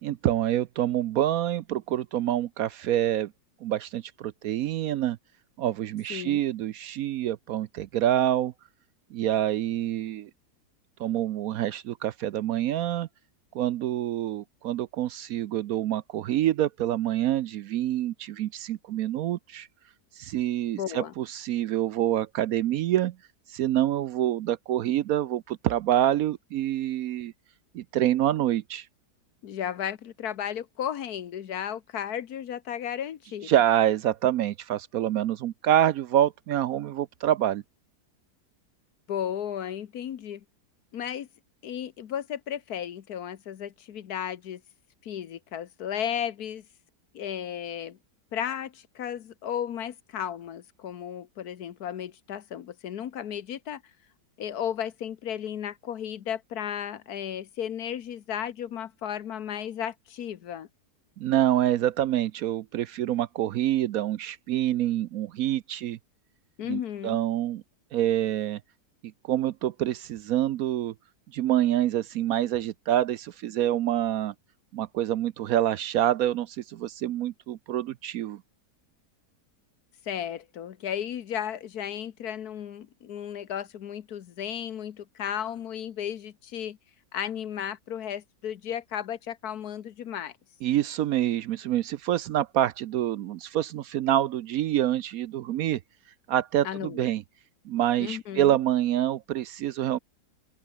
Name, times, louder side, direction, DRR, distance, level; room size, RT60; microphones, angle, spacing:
voice 1, 0.0-3.3 3.6-5.2 5.6-8.5 9.1-10.3 11.0-13.1 13.5-19.7 20.2-23.2 23.5-27.3 27.7-28.9 33.5-37.6 61.2-66.0 66.7-67.6 67.9-68.6 69.0-70.9 71.3-74.3 74.7-78.4 90.6-95.8 96.3-97.2 97.7-100.0, right 12 dB, 70° right, 0.9 m, -26 dB
voice 2, 6.1-6.4 20.7-21.1 29.4-33.5 39.1-40.4 40.9-41.3 41.6-44.6 45.0-46.6 47.1-48.0 48.3-53.8 54.4-60.7 66.6-67.2 80.0-86.8 87.1-90.3 96.6-97.1 98.0-98.6, left 9 dB, 65° left, 1.5 m, -34 dB
open air
omnidirectional pair, 1.8 m